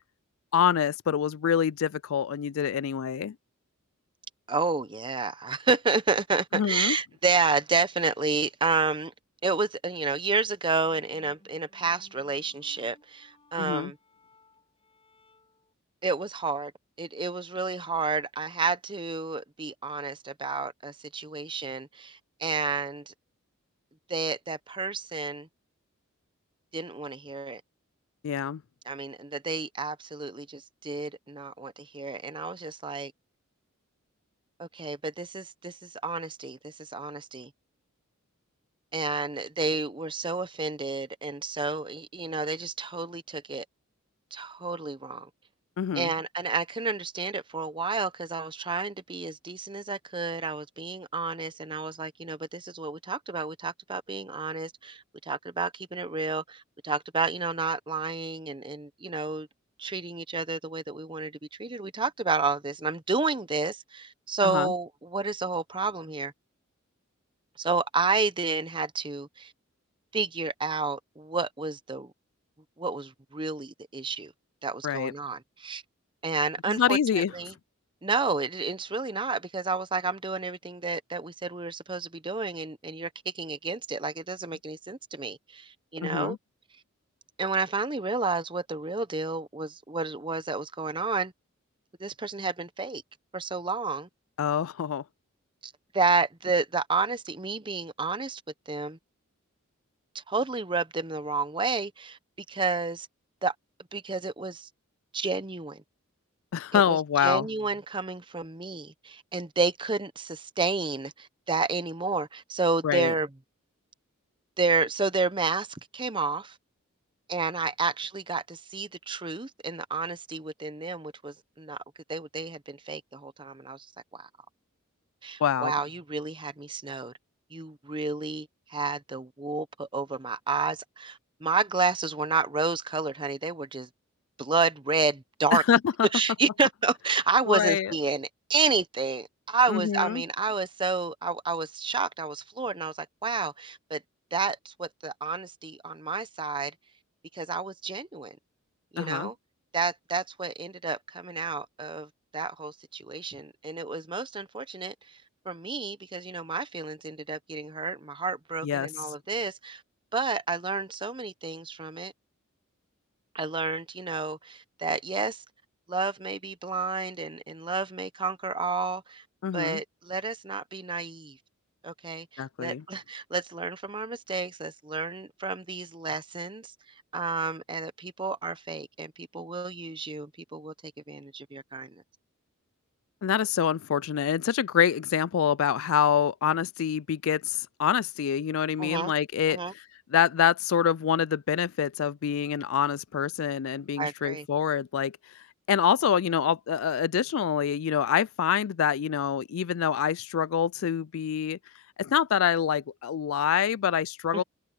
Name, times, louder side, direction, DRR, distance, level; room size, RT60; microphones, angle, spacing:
voice 1, 0.5-3.4 6.5-7.0 13.6-13.9 28.2-28.6 45.8-46.1 64.4-64.7 74.8-75.1 76.7-77.3 86.0-86.4 94.4-95.0 106.5-107.5 112.8-113.1 125.4-125.7 135.5-136.1 137.5-137.9 139.7-140.2 149.0-149.3 158.6-158.9 169.4-169.8 172.4-172.8 183.2-189.6 190.1-195.2 195.7-201.6 202.0-204.4, left 8 dB, 75° left, 0.4 m, -26 dB
voice 2, 4.5-9.1 9.4-14.0 16.0-16.7 17.0-23.1 24.1-25.5 26.7-27.6 28.9-33.1 34.6-37.5 38.9-43.6 44.3-45.3 45.9-59.5 59.8-66.3 67.6-69.5 70.1-72.1 72.8-74.3 74.6-75.8 76.2-77.5 78.0-86.4 87.4-91.3 92.0-93.0 93.3-94.1 95.6-98.4 98.7-99.0 100.1-102.2 102.5-103.1 103.4-103.5 103.9-104.7 105.1-105.8 106.7-113.3 114.6-116.6 117.3-121.8 122.1-123.8 124.1-124.3 125.2-127.1 127.5-133.9 134.4-135.6 136.1-144.0 144.3-146.7 147.3-148.4 148.9-149.3 149.7-152.1 152.3-155.2 155.4-159.8 160.1-162.1 163.3-165.4 165.9-169.2 169.5-171.4 171.8-176.7 177.1-182.0 188.8-189.1 189.5-189.7 194.0-194.5 204.3-204.4, right 4 dB, 20° right, 0.8 m, -30 dB
sound 1, 10.7-15.7, left 1 dB, 25° left, 7.8 m, -62 dB
open air
head